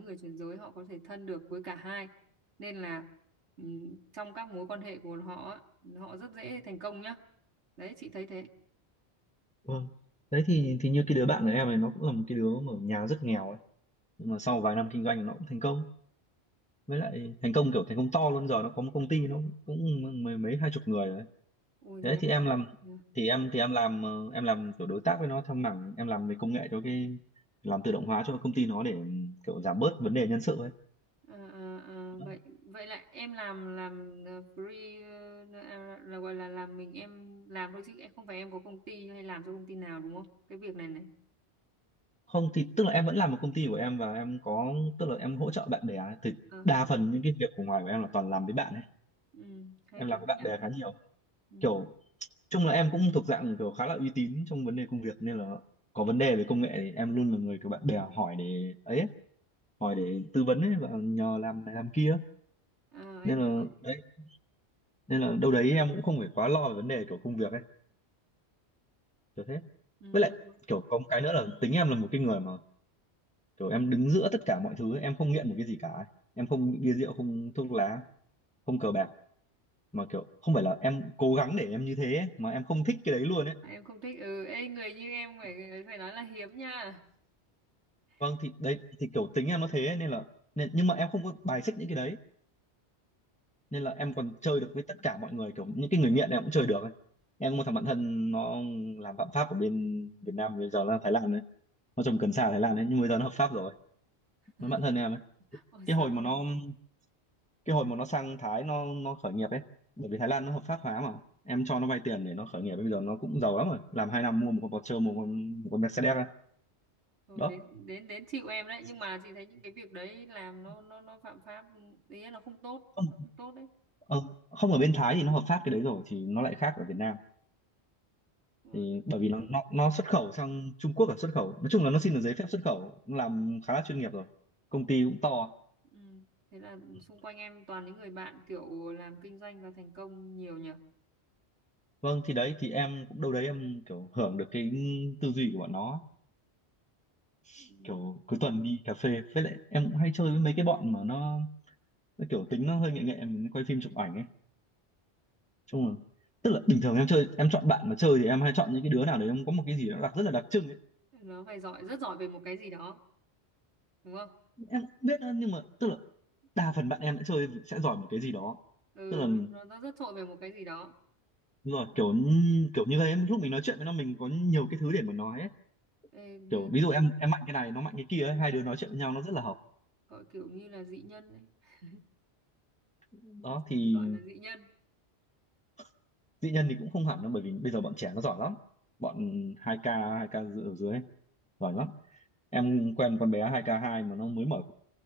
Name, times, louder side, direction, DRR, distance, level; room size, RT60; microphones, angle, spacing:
voice 1, 0.0-2.1 2.6-3.1 3.6-7.2 7.8-8.5 21.8-22.5 22.8-23.0 31.3-41.1 46.5-46.7 49.3-50.6 51.5-51.8 62.9-63.7 70.0-70.5 83.6-87.0 104.6-104.8 105.5-106.4 117.3-122.8 123.4-123.7 128.6-128.9 129.8-130.0 135.9-136.3 136.5-140.8 147.7-148.5 161.1-163.0 164.0-164.3 169.0-170.9 171.9-172.1 176.1-176.7 180.1-182.0 183.4-184.7, right 3 dB, 85° right, 3 dB, 2.2 m, -43 dB
voice 2, 10.3-13.6 14.2-15.9 16.9-21.3 22.0-22.7 23.2-27.2 27.6-30.7 32.2-32.3 42.3-46.4 46.6-48.9 50.0-50.9 51.6-51.9 52.5-55.6 55.9-59.1 59.8-62.2 63.2-64.3 65.1-67.6 69.4-69.7 70.1-70.3 70.7-72.6 73.6-76.1 76.4-78.0 78.7-79.1 79.9-83.5 88.2-90.2 90.6-92.2 93.7-96.9 97.4-101.4 102.0-103.7 104.6-105.2 105.9-106.7 107.7-109.6 110.0-111.2 111.5-116.3 117.4-117.5 123.0-123.1 124.1-127.2 128.7-134.3 134.7-135.5 142.0-146.0 147.5-151.5 152.2-154.3 155.7-156.0 156.4-160.8 164.7-166.0 166.6-168.6 169.1-169.5 171.6-175.5 176.5-179.6 183.2-184.2 186.4-188.6 189.0-191.1 191.6-191.9 192.5-194.7, right 1 dB, 5° left, 7 dB, 0.8 m, -30 dB
25.5 x 18.0 x 6.8 m, 0.66 s
omnidirectional pair, 1.1 m